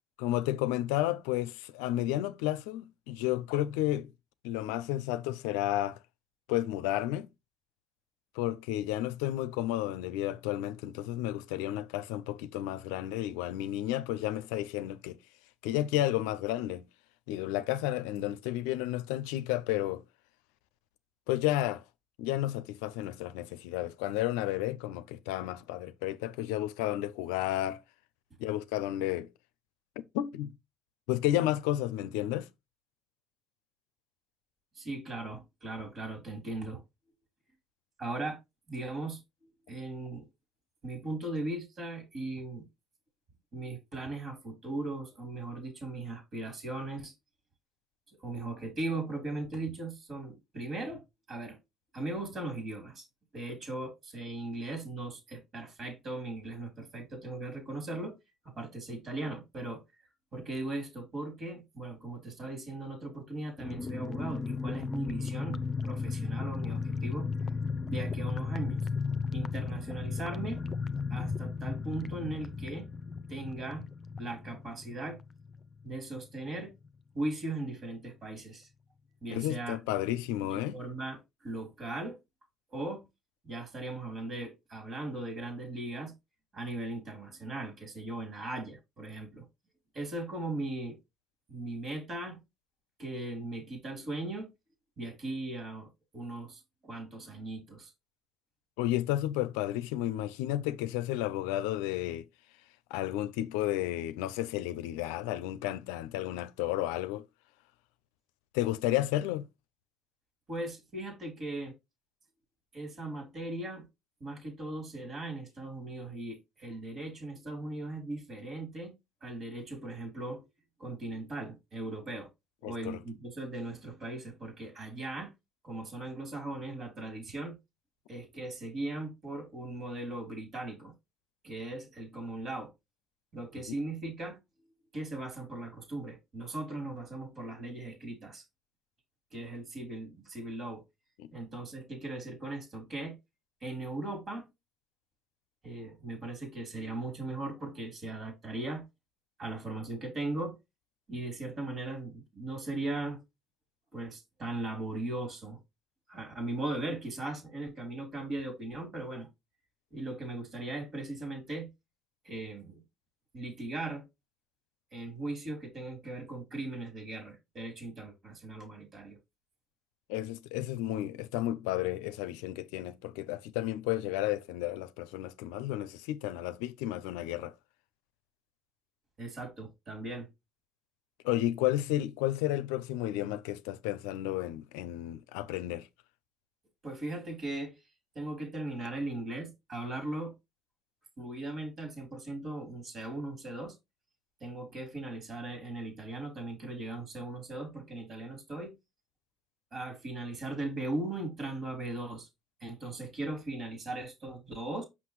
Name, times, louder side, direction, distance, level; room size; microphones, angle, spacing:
voice 1, 0.2-4.1 4.4-6.0 6.5-7.3 8.4-15.2 15.6-16.9 17.3-20.0 21.3-21.8 22.2-27.8 28.4-29.3 30.1-30.6 31.1-32.5 79.3-80.8 98.8-102.3 102.9-107.2 108.5-109.5 122.6-123.0 133.7-133.8 170.1-177.5 181.2-185.9, left 14 dB, 85° left, 0.4 m, -32 dB
voice 2, 34.8-36.8 38.0-38.4 38.7-40.3 40.8-42.7 43.5-47.1 48.2-51.0 51.3-51.6 51.9-53.1 53.3-58.2 58.4-59.8 60.3-67.3 67.9-68.9 69.3-70.6 71.1-72.9 73.3-73.9 74.2-75.2 75.8-76.8 77.1-78.7 79.2-79.8 80.4-82.2 82.7-83.1 83.4-86.1 86.5-89.5 89.9-91.0 91.5-92.4 93.0-94.5 95.0-97.9 110.5-111.7 112.7-113.9 114.2-118.9 119.2-120.5 120.8-122.3 122.6-125.3 125.6-127.6 128.1-130.9 131.4-132.7 133.3-134.4 134.9-138.4 139.3-140.8 141.3-143.2 143.6-144.5 145.6-148.9 149.4-150.6 151.1-153.2 153.9-155.6 156.1-159.3 159.9-161.7 162.2-162.8 163.3-164.1 164.9-169.2 179.2-180.3 186.8-187.7 188.2-190.3 191.2-193.8 194.4-198.7 199.7-202.3 202.6-204.8, right 2 dB, 50° right, 3.6 m, -38 dB
sound 1, 63.6-75.9 76.2-76.3 76.6-76.9, left 5 dB, 35° left, 0.7 m, -35 dB
6.0 x 5.9 x 3.0 m
supercardioid pair, 70°, 0 cm